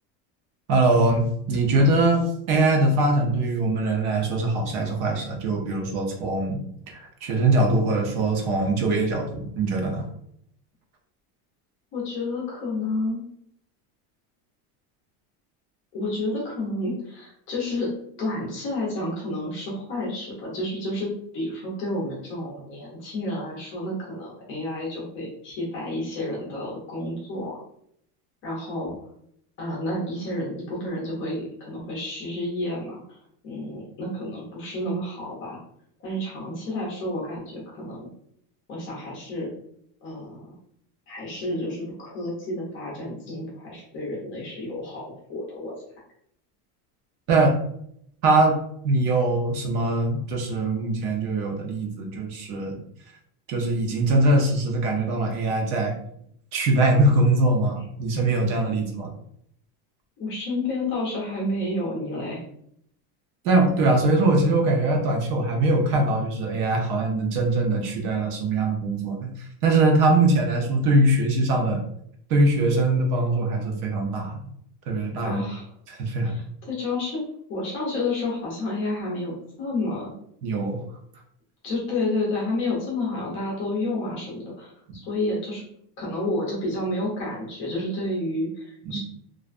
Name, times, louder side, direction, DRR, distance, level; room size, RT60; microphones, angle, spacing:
voice 1, 0.7-6.6 6.9-10.0 47.3-47.6 48.2-48.6 48.8-52.8 53.5-55.9 56.5-59.1 63.4-71.8 72.3-74.4 74.9-75.4 76.0-76.3 80.4-80.8 88.8-89.0, right 2 dB, 75° right, 2 dB, 0.8 m, -22 dB
voice 2, 11.9-13.2 15.9-17.9 18.2-27.5 28.4-29.0 29.6-33.2 33.4-35.6 36.0-38.1 38.7-39.5 40.0-40.5 41.1-45.0 45.3-45.7 60.2-62.4 75.2-75.7 76.2-77.2 77.5-80.1 81.6-85.6 86.0-89.0, left 2 dB, 25° left, -4 dB, 0.5 m, -30 dB
2.4 x 2.1 x 2.4 m, 0.70 s
cardioid pair, 175°, 46 cm